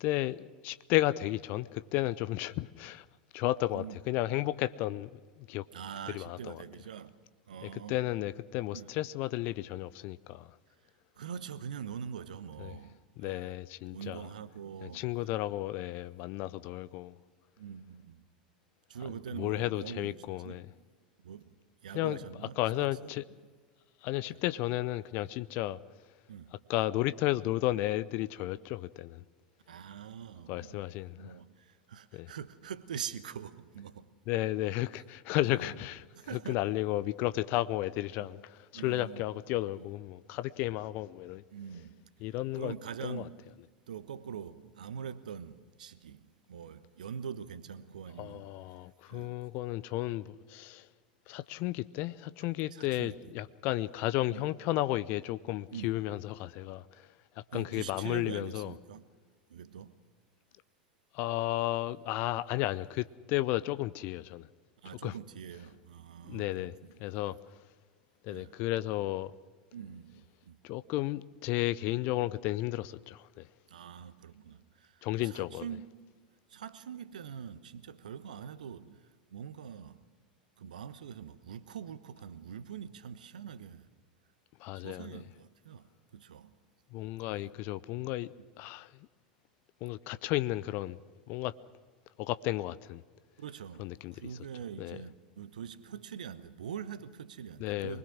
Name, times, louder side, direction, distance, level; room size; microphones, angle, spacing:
voice 1, 0.0-3.0 3.3-5.7 6.1-6.6 7.6-10.5 12.6-12.8 13.2-14.2 14.8-17.1 19.3-20.7 21.9-22.2 22.6-23.2 24.0-25.8 26.7-29.2 30.5-31.3 32.1-32.3 34.3-36.0 36.3-41.4 42.2-42.7 43.0-43.3 48.2-50.9 51.3-57.1 57.4-58.7 61.1-64.5 65.0-65.1 66.2-66.7 67.0-67.4 68.2-69.3 70.6-73.5 75.0-75.7 84.6-85.2 86.9-88.9 89.8-91.0 91.3-91.5 92.2-93.0 93.8-94.1 94.8-95.0 97.6-98.0, left 16 dB, 45° left, 0.6 m, -33 dB
voice 2, 5.7-7.2 7.5-8.0 8.7-8.9 11.2-13.5 13.9-15.1 17.6-18.2 18.9-20.6 21.2-21.5 21.8-23.1 24.3-24.4 26.3-26.6 29.7-30.8 31.2-34.1 35.4-35.8 36.1-36.6 38.2-38.3 38.7-39.2 39.8-39.9 41.5-42.0 42.5-43.4 43.9-48.5 49.1-49.4 52.7-53.2 54.3-54.4 55.7-55.9 57.5-59.0 59.5-59.9 64.8-67.2 68.3-68.5 69.7-70.6 73.7-75.9 76.5-79.0 79.3-80.0 80.6-83.9 84.7-86.5 87.4-87.5 93.4-93.9 94.1-98.0, right 8 dB, 65° right, 1.1 m, -44 dB
24.5 x 20.5 x 6.3 m
figure-of-eight pair, 85°, 5 cm